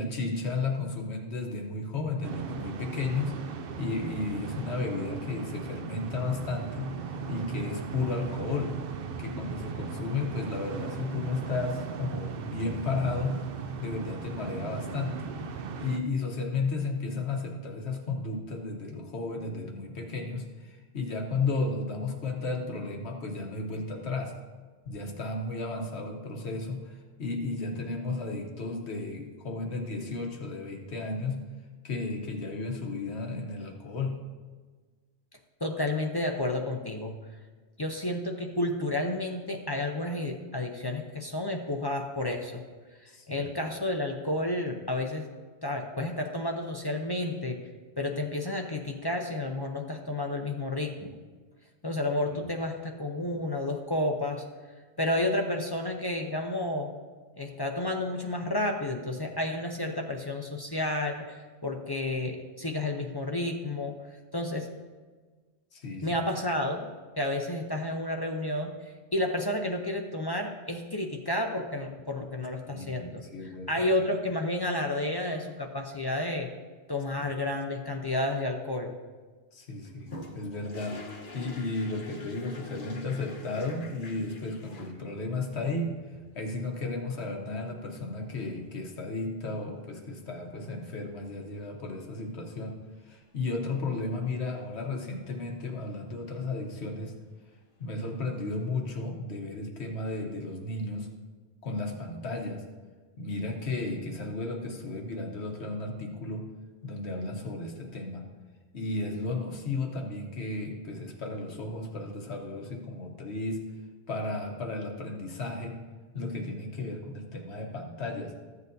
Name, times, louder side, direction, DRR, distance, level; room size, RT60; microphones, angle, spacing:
voice 1, 0.0-3.3 3.8-8.7 9.2-13.4 13.8-15.3 15.8-24.3 24.9-31.4 31.8-34.2 43.1-43.5 52.3-52.5 65.7-66.2 72.7-73.1 73.3-73.8 79.5-81.0 81.3-85.9 86.3-92.7 93.0-97.1 97.8-101.1 101.6-102.6 103.2-106.4 106.8-108.2 108.7-113.6 114.1-115.8 116.1-118.3, left 3 dB, 70° left, 2 dB, 1.3 m, -34 dB
sound 1, 2.2-16.0, right 6 dB, 60° right, 0.8 m, -37 dB
voice 2, 35.6-37.2 37.8-42.6 43.0-45.3 45.6-47.6 48.0-51.2 51.8-54.4 55.0-56.9 57.4-64.0 64.3-64.7 66.0-76.5 76.9-78.9, left 1 dB, 30° left, 2 dB, 0.5 m, -31 dB
sound 2, 79.8-85.0 85.5-86.5 88.6-88.7 88.9-89.0 91.3-91.5 97.4-97.5 97.8-97.9, left 1 dB, 50° left, 1.1 m, -46 dB
14.0 x 8.1 x 2.7 m, 1.4 s
omnidirectional pair, 1.2 m